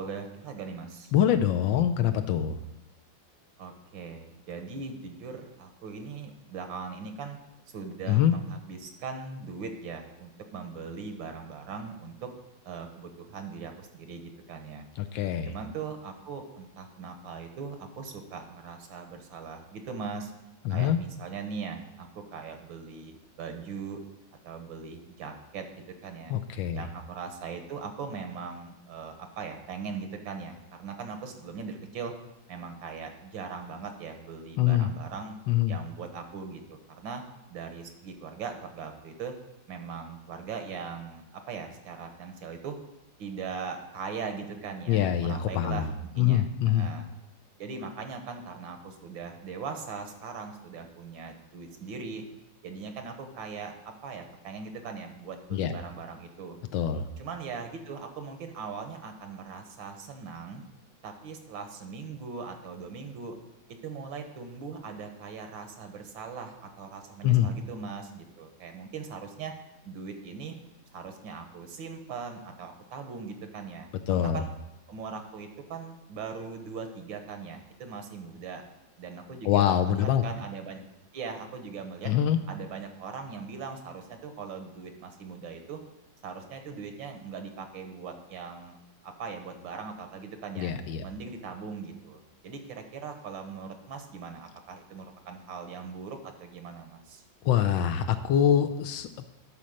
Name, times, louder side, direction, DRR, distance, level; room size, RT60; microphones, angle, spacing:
voice 1, 0.0-1.1 3.6-7.4 7.7-12.3 12.6-14.9 15.5-20.3 20.7-24.0 24.4-25.7 26.0-26.3 26.7-32.1 32.5-35.4 35.7-37.2 37.5-39.3 39.7-42.8 43.2-47.1 47.6-52.2 52.6-56.6 57.2-60.6 61.0-63.4 63.7-69.5 69.9-70.6 70.9-74.5 74.9-78.6 79.0-80.9 81.1-82.1 82.5-85.8 86.2-88.8 89.0-90.7 91.0-97.2, right 5 dB, 80° right, 6 dB, 1.8 m, -40 dB
voice 2, 1.1-2.6 8.1-8.3 15.0-15.5 20.6-21.0 26.3-26.8 34.6-34.9 35.5-35.8 44.9-45.9 46.2-46.9 55.5-55.7 56.7-57.0 67.2-67.5 74.1-74.4 79.4-80.2 82.1-82.4 90.6-91.0 97.4-99.3, left 10 dB, 80° left, 9 dB, 1.3 m, -24 dB
11.5 x 4.4 x 6.4 m, 0.93 s
omnidirectional pair, 2.1 m